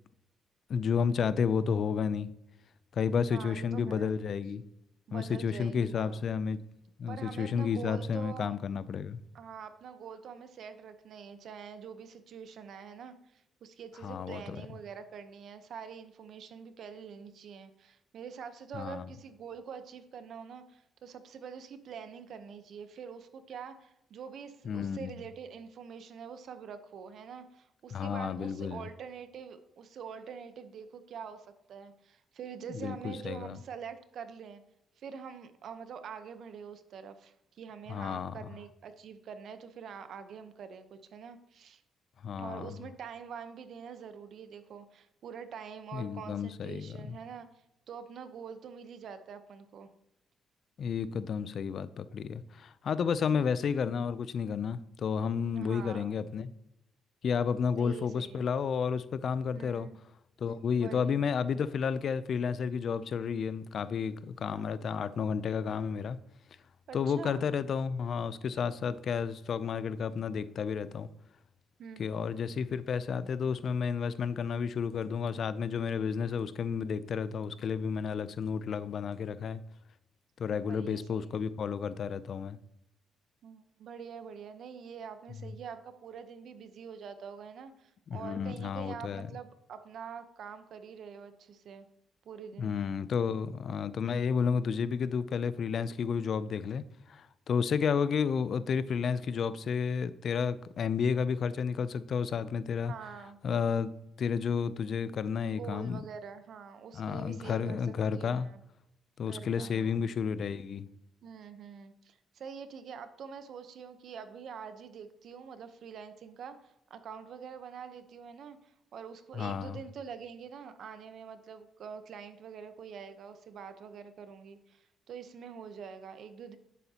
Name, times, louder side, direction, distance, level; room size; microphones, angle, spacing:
voice 1, 0.7-2.3 2.9-4.6 5.1-6.6 7.0-9.2 14.0-14.6 18.7-19.0 24.7-25.2 27.9-28.9 32.7-33.5 37.9-38.4 42.2-42.8 45.9-47.2 50.8-56.5 57.2-59.9 60.4-66.2 66.9-71.1 72.0-79.6 80.4-82.6 88.1-89.3 92.6-96.8 97.1-102.9 103.4-103.9 104.2-106.0 106.9-108.5 109.2-110.9 119.3-119.8, left 6 dB, 55° left, 0.5 m, -31 dB
voice 2, 3.3-4.1 5.1-6.2 7.1-8.5 9.3-34.6 35.0-41.8 42.4-47.5 47.9-49.9 55.5-56.1 57.8-58.5 59.5-60.0 60.8-61.2 66.9-67.4 71.8-72.0 80.7-81.5 83.4-91.9 92.2-92.9 102.9-103.4 105.6-107.8 108.1-108.6 109.2-110.0 111.2-126.6, right 6 dB, 65° right, 0.9 m, -45 dB
10.5 x 8.4 x 2.9 m
cardioid pair, 90°, 0 cm